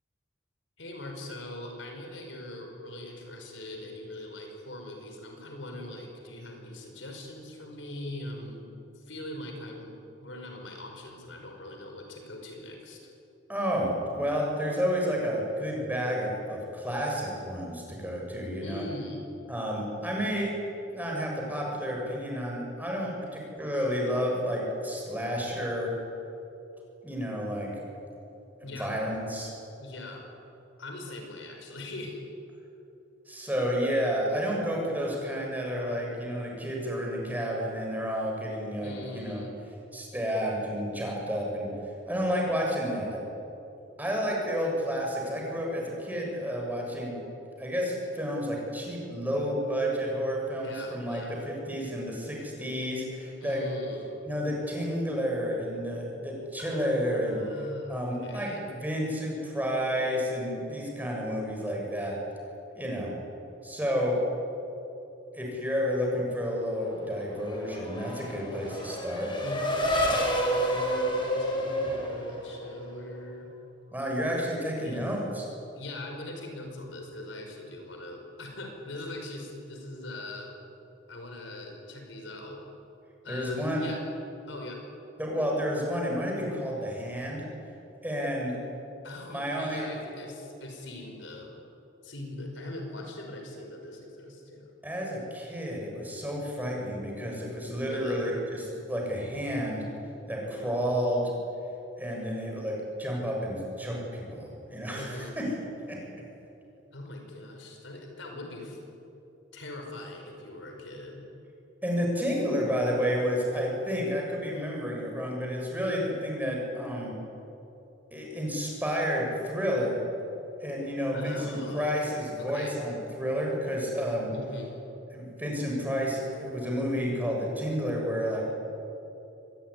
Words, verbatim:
Hey Mark, so I know that you're really interested and you really like horror movies, and I'm kind of wondering, like, do you have any suggestions for me? I'm feeling like I'm running out of my options and I don't really know what to go to next. Oh, well, there's always like a good bag of, of classic ones to go to, you know. Mm, Um, I may not have the popular opinion on, I don't particularly love like slasher, you know, like yeah, violence. yeah. I'm the same way, actually. So yeah, I don't go for those kind that are like, you know, the kids are in the cabin and they're all getting like, you know, Mm, stabbed and chopped up. And I don't like watching that. I like the old classics. I grew up as a kid uh, watching, I guess, films like cheap, low budget horror films yeah, from like the yeah. fifties and the sixties. That Mm, you know, the Tingler and the the Chiller and ah, um, like okay. Vincent Price and these kind of movies like that. You know, so if you're ever looking for a little diversion, that's a good place to start. Vincent, The Chiller. Wow, you're actually taking Yeah. notes. Yeah, I'm gonna take notes on this because I actually do wanna this is actually s- this is uh I wanna check these out. There's Um, one. yeah. Oh, yeah. The, well, there was one, it might have been called The Hand. And my Oh, yeah. only, I've I've s- I've seen the seen the I haven't watched it, but I've seen that this exists. Yeah. as a kid, it was so frightening because it was Really? literally just like a hand that crawled and then it would like jump up and choke people, you know? Oh my gosh, that that would be f terrifying if you were a kid. And the Tingler, by the way, was, I think, I could be remembering it wrong, but it's really the thing that um, inspired Thriller and, you know, Vincent Oh, Price's voice okay. on Thriller because um, Mm-hmm. Vincent Price, it was a movie called The Tingler where like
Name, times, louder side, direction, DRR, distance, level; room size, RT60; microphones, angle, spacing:
voice 1, 0.8-8.6 9.0-13.0 18.6-19.2 28.6-28.9 29.8-30.2 30.8-32.2 38.8-39.5 50.6-51.4 53.4-54.1 56.6-58.7 69.4-69.9 71.2-73.5 74.8-75.1 75.8-80.5 81.1-82.6 83.2-84.0 84.5-84.8 89.0-91.5 92.0-94.7 97.8-98.2 100.4-100.7 104.9-105.4 106.9-108.8 109.5-111.2 121.1-122.1 122.4-122.8 124.3-124.7, left 1 dB, 75° left, 2 dB, 5.4 m, -41 dB
voice 2, 13.5-18.9 19.5-20.5 20.9-25.9 27.0-27.7 28.6-29.5 33.3-39.4 39.9-41.7 42.0-43.2 44.0-47.1 47.6-53.6 54.2-57.4 57.9-62.2 62.8-63.1 63.6-64.2 65.3-69.3 73.9-75.5 83.3-83.8 85.2-87.5 88.0-88.6 89.3-89.9 94.8-99.8 100.3-101.3 102.0-105.5 105.9-106.0 111.8-117.1 118.1-120.0 120.6-124.3 125.1-128.4, equal, 10° right, -1 dB, 7.0 m, -30 dB
Race car auto racing / Accelerating revving vroom, 66.9-73.0, equal, 25° left, 5.7 m, -29 dB
25.0 x 20.5 x 10.0 m, 2.9 s
head